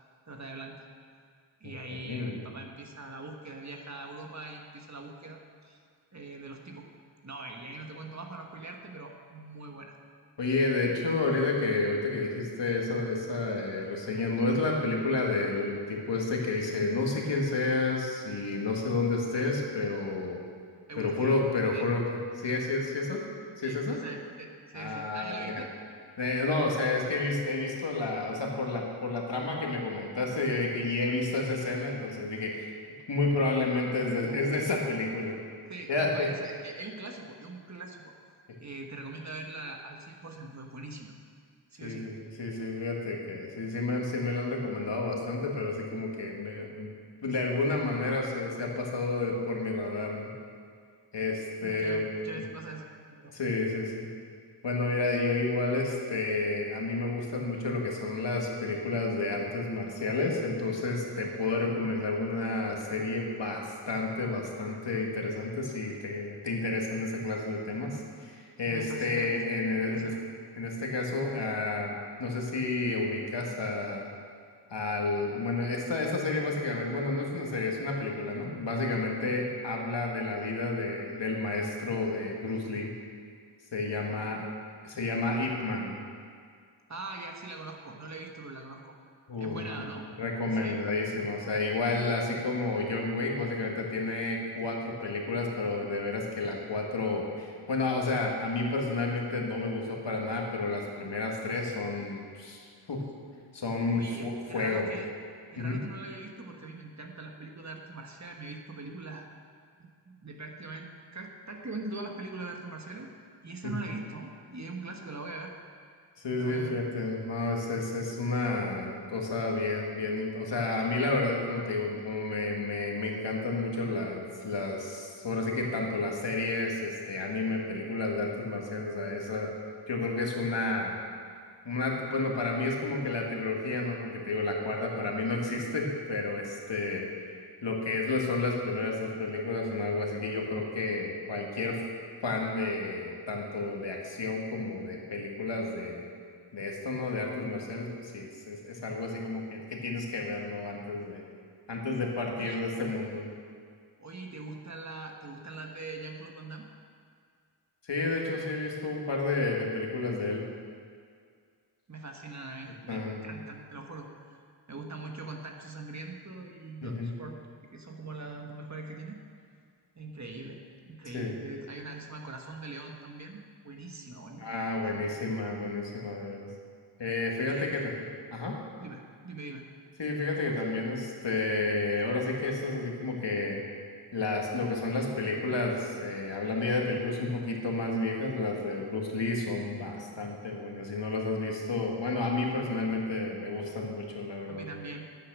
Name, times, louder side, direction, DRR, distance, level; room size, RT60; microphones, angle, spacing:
voice 1, 0.3-0.7 1.6-5.8 6.1-6.9 7.2-10.0 20.9-21.5 21.7-21.9 23.6-25.7 35.7-38.1 38.6-41.1 41.7-42.1 51.6-53.3 68.6-69.4 69.9-70.2 84.3-84.5 86.9-88.9 89.4-90.0 90.5-90.8 103.9-105.1 105.5-109.3 109.8-113.1 113.4-115.5 116.4-116.8 152.4-152.6 154.0-156.7 161.9-164.4 164.7-167.4 167.7-169.2 169.9-175.0 177.5-177.9 178.8-179.7 194.5-195.1, right 2 dB, 35° right, 2 dB, 1.4 m, -42 dB
voice 2, 1.6-2.4 10.4-20.4 21.0-22.0 22.3-23.2 23.6-24.0 24.7-25.6 26.2-32.7 33.1-35.4 35.9-36.3 41.8-46.9 47.2-50.3 51.1-52.0 52.4-52.5 53.3-54.1 54.6-70.1 70.6-74.1 74.7-82.9 83.7-84.4 84.8-86.0 89.3-89.8 90.2-103.0 103.5-104.9 105.6-105.8 113.6-113.7 116.2-129.5 129.9-131.0 131.7-137.1 137.3-141.8 142.2-146.1 146.5-151.2 151.7-153.3 157.8-160.4 162.9-163.2 166.8-167.1 171.1-171.3 174.4-176.5 177.0-177.8 178.3-178.6 180.0-183.6 184.1-194.7, left 3 dB, 60° left, 0 dB, 2.0 m, -31 dB
9.9 x 8.9 x 6.2 m, 2.1 s
cardioid pair, 60°, 48 cm